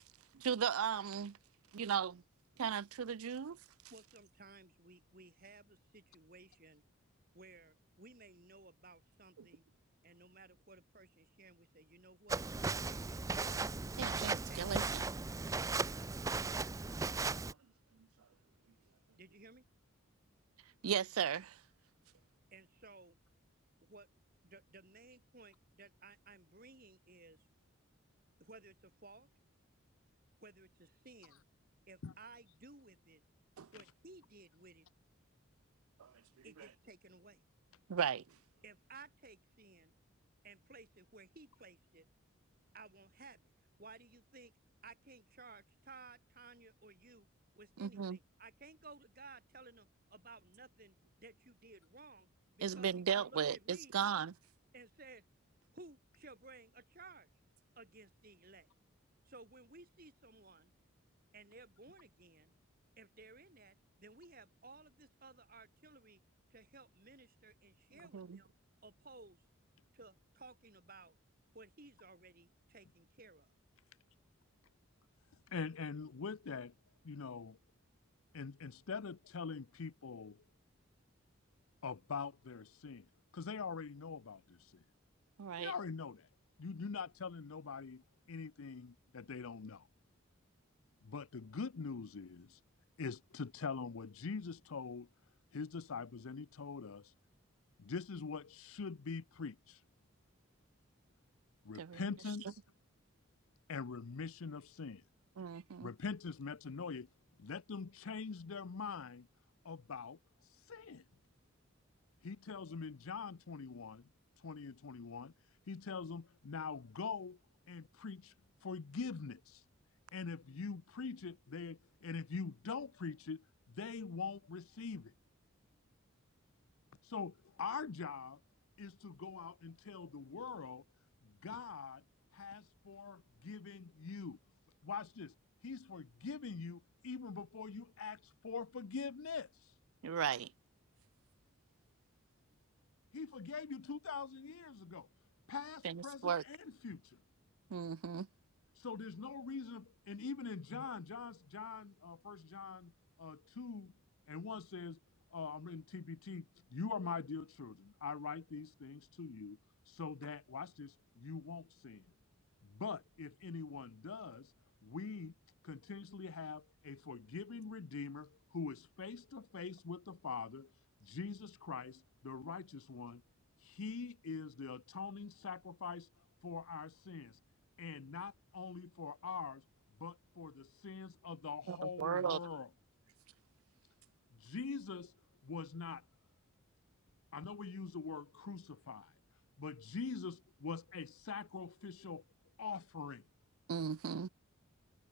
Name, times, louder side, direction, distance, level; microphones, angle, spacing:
voice 1, 0.3-1.4 1.7-2.2 2.6-3.6 9.4-9.5 14.0-15.0 20.8-21.6 33.6-33.7 36.0-36.1 36.6-36.7 37.9-38.2 47.8-48.2 52.6-54.3 68.1-68.4 85.4-85.7 101.8-102.0 105.4-105.9 140.0-140.5 145.8-146.4 147.7-148.3 181.7-182.4 193.7-194.3, right 7 dB, 90° right, 0.5 m, -36 dB
voice 2, 3.9-6.8 7.3-9.6 10.0-12.4 12.8-13.6 19.2-19.6 22.5-23.2 23.8-24.1 24.4-27.4 28.4-29.3 30.4-31.4 31.9-33.2 33.7-34.9 36.4-37.4 38.6-39.9 40.4-42.1 42.7-43.4 43.8-44.5 44.8-47.3 47.5-52.3 52.6-53.9 54.7-55.2 55.7-57.3 57.8-58.7 59.2-60.7 61.3-62.5 63.0-66.2 66.5-68.5 68.8-69.4 69.9-71.1 71.5-73.5, right 3 dB, 40° right, 5.8 m, -57 dB
Walk footsteps, 12.3-17.5, right 3 dB, 15° right, 0.4 m, -37 dB
voice 3, 75.5-76.7 77.0-77.6 78.3-80.4 81.8-83.1 83.3-84.8 85.6-86.3 86.6-88.0 88.3-89.9 91.0-92.6 93.0-95.1 95.5-97.1 97.8-99.8 101.6-102.6 103.7-105.0 105.8-107.1 107.4-109.3 109.6-111.0 112.2-114.1 114.4-117.4 117.7-118.3 118.6-119.6 120.1-125.1 127.0-128.4 128.8-130.8 131.2-132.0 132.3-134.4 134.8-135.3 135.6-139.8 143.1-145.1 145.5-147.2 148.8-152.9 153.2-153.9 154.3-155.0 155.3-156.5 156.7-159.6 159.9-162.1 162.6-164.5 164.8-165.3 165.6-170.7 171.0-173.2 173.6-176.1 176.4-177.4 177.8-179.6 180.0-182.7 184.4-185.1 185.4-186.0 187.3-189.1 189.6-192.2 192.6-193.2, left 5 dB, 80° left, 0.6 m, -44 dB
head